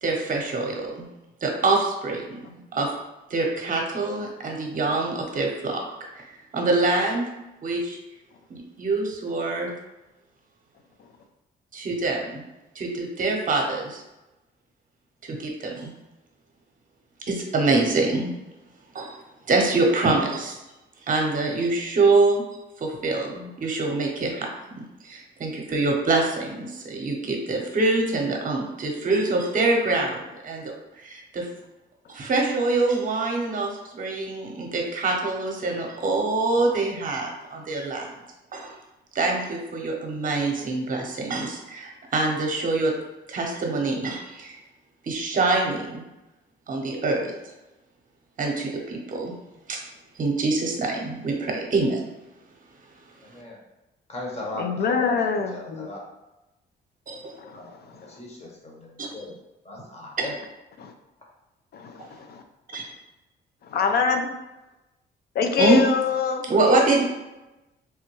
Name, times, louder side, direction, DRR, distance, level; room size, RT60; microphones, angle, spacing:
voice 1, 0.0-1.1 1.4-2.9 3.3-5.8 6.2-6.3 6.5-7.3 7.6-8.0 8.5-9.7 11.7-12.4 12.8-14.0 15.3-15.9 17.3-18.3 18.9-19.2 19.5-20.6 21.1-22.4 22.8-31.5 32.1-38.1 38.5-38.7 39.1-42.9 43.3-44.6 45.1-46.0 46.7-47.3 48.4-49.3 49.7-49.8 50.2-52.0 57.1-57.3 59.0-59.1 62.7-62.9 65.6-65.8 66.5-67.0, right 3 dB, 45° right, 1 dB, 0.8 m, -25 dB
voice 2, 53.2-53.6 54.1-56.0 57.1-57.2 57.5-59.4 59.6-60.4 63.7-64.2, left 2 dB, 30° left, -3 dB, 1.0 m, -38 dB
voice 3, 54.6-55.9 57.4-57.8 58.0-58.2 59.0-59.1 60.8-60.9 61.7-62.4 63.6-64.3 65.4-66.4, left 6 dB, 55° left, 5 dB, 0.4 m, -25 dB
3.3 x 2.1 x 3.0 m, 1.0 s
cardioid pair, 90°, 20 cm